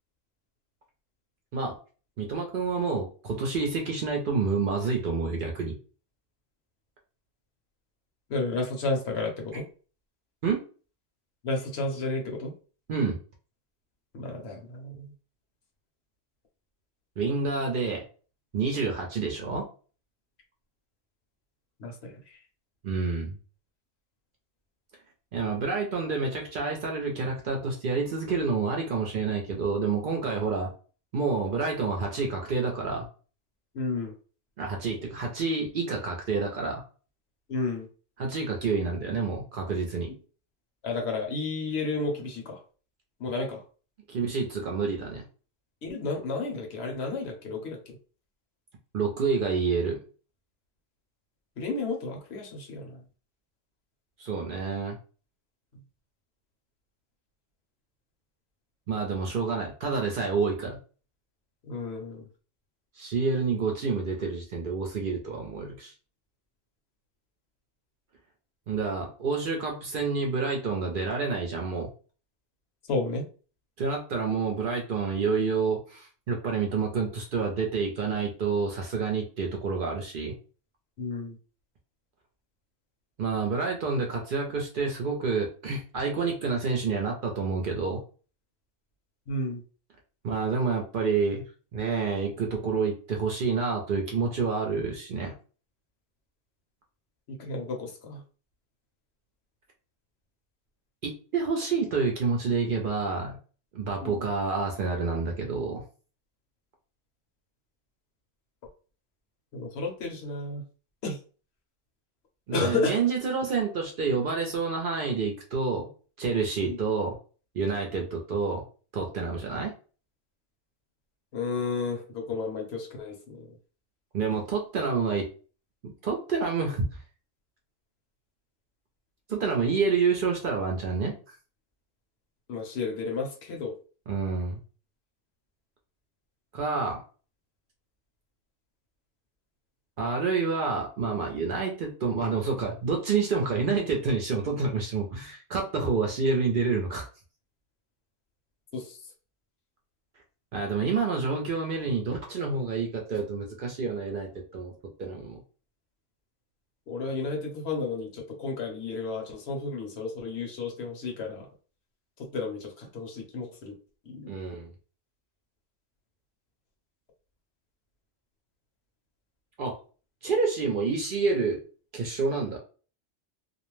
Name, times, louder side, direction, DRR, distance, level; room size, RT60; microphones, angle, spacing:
voice 1, 2.2-5.8 10.4-10.6 12.9-13.2 17.2-18.0 18.5-19.6 22.8-23.4 25.3-30.7 31.1-33.1 34.6-36.8 38.2-40.1 44.1-45.2 48.9-50.0 54.2-55.0 58.9-60.8 63.0-65.9 68.7-71.9 73.8-80.4 83.2-88.0 90.2-91.4 91.7-95.3 101.0-103.4 103.7-105.8 112.5-115.9 116.2-117.2 117.5-118.6 118.9-119.7 124.1-125.3 125.8-126.8 129.3-131.1 134.1-134.6 136.5-137.0 140.0-147.1 150.5-154.7 155.0-155.4 164.3-164.7 169.6-169.8 170.2-171.6 171.9-172.6, right 4 dB, 60° right, 1 dB, 0.6 m, -28 dB
voice 2, 8.3-9.7 11.4-12.5 14.1-15.1 21.8-22.4 33.7-34.1 37.5-37.9 40.8-42.6 43.2-43.6 45.8-48.0 51.6-53.0 61.6-62.2 72.9-73.2 81.0-81.4 89.3-89.6 97.3-98.2 104.0-104.2 109.5-110.6 111.0-111.2 112.5-113.0 116.6-116.8 121.3-123.5 132.5-133.7 148.7-149.0 156.9-161.5 162.2-163.8 164.0-164.3, left 3 dB, 65° left, 2 dB, 0.9 m, -32 dB
2.4 x 2.0 x 3.0 m, 0.37 s
omnidirectional pair, 1.2 m